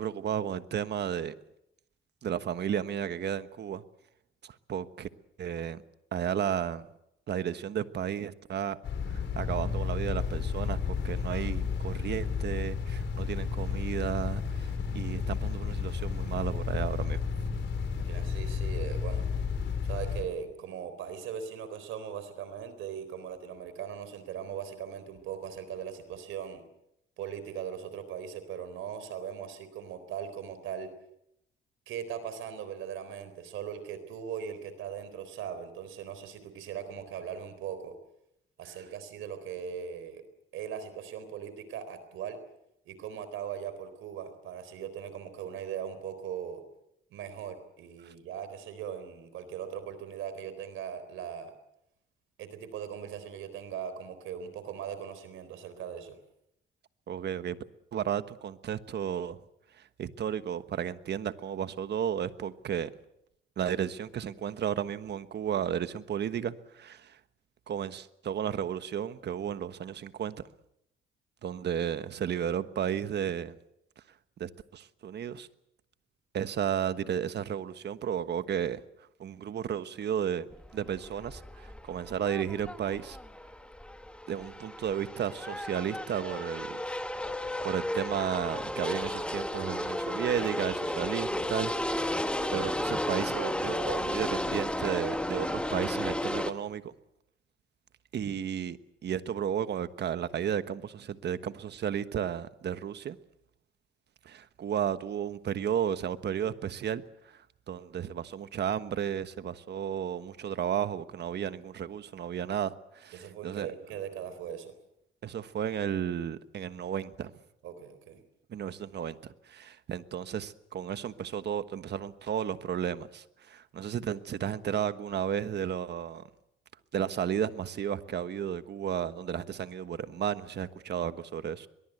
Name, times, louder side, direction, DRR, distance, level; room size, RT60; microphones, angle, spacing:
voice 1, 0.0-1.3 2.2-3.8 4.4-5.1 5.4-5.8 6.1-6.9 7.3-8.8 9.1-17.2 48.0-48.1 57.1-57.6 57.9-59.4 59.8-62.9 63.6-67.2 67.7-70.3 71.4-73.6 74.4-75.5 76.3-78.8 79.2-80.5 80.7-83.2 84.3-86.8 87.3-92.2 92.5-96.9 98.1-103.2 104.2-113.7 115.2-117.3 118.5-119.2 119.4-126.2 126.9-131.7, right 9 dB, 60° right, 12 dB, 1.3 m, -33 dB
sound 1, 8.8-20.2, left 5 dB, 65° left, 4.9 m, -32 dB
voice 2, 18.1-19.3 19.8-26.6 27.2-30.9 31.9-37.9 38.6-40.2 40.5-42.4 42.9-46.6 47.1-51.5 52.4-56.2 113.1-114.7 117.6-118.2, right 8 dB, 85° right, 12 dB, 3.9 m, -39 dB
sound 2, 80.5-96.5, left 1 dB, 5° left, 1.5 m, -33 dB
23.0 x 21.5 x 8.0 m, 0.81 s
cardioid pair, 90°, 20 cm